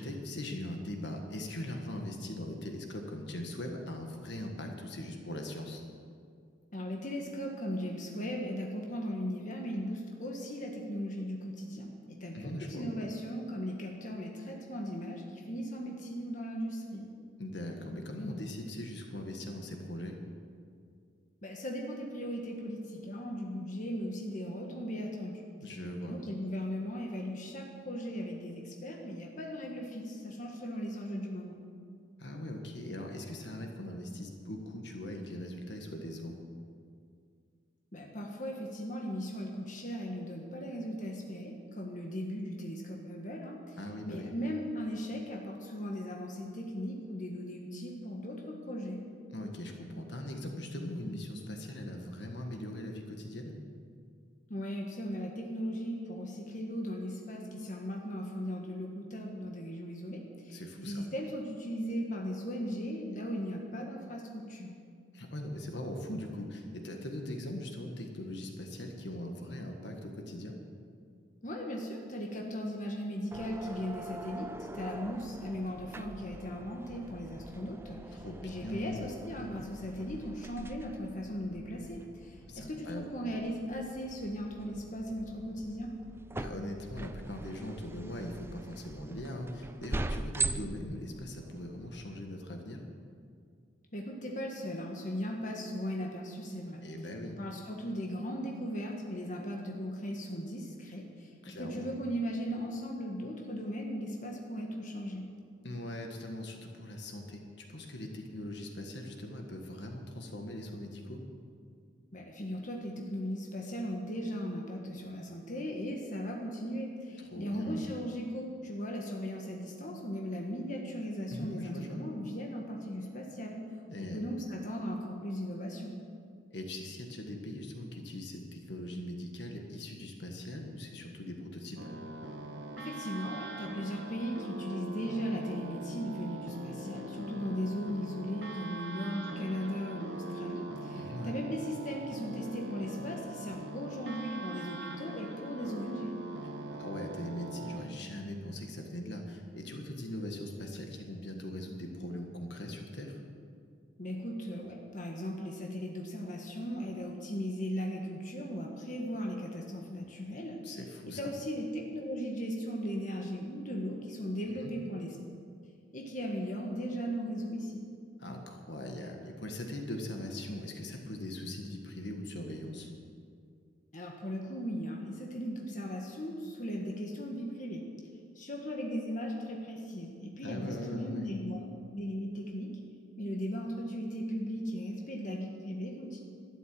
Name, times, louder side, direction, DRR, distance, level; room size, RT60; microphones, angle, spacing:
voice 1, 0.0-5.8 12.3-12.9 17.4-20.1 25.6-26.1 32.2-36.3 43.8-44.3 49.3-53.6 60.5-61.0 65.1-70.5 78.1-79.1 82.5-83.1 86.3-92.8 96.8-97.4 101.4-101.9 105.6-111.2 117.2-117.9 121.3-122.0 123.9-124.2 126.5-131.9 140.9-141.4 146.7-153.2 160.6-161.3 164.6-164.7 168.2-172.9 180.4-181.3, left 1 dB, 60° left, 3 dB, 1.6 m, -40 dB
voice 2, 6.7-17.1 21.4-25.4 26.0-31.6 37.9-43.8 44.1-49.0 54.5-64.7 71.4-85.9 93.9-96.8 97.3-105.3 112.1-123.6 124.0-125.9 132.8-146.2 154.0-160.6 161.2-165.2 165.9-167.8 173.9-177.8 178.3-181.7 181.9-182.8 183.2-186.2, equal, 40° left, 0 dB, 1.5 m, -37 dB
handicapped door, 73.3-92.2, right 2 dB, 10° right, 0.4 m, -42 dB
sound 1, 131.8-147.9, right 2 dB, 60° right, 1.3 m, -42 dB
12.0 x 11.0 x 7.7 m, 2.2 s
head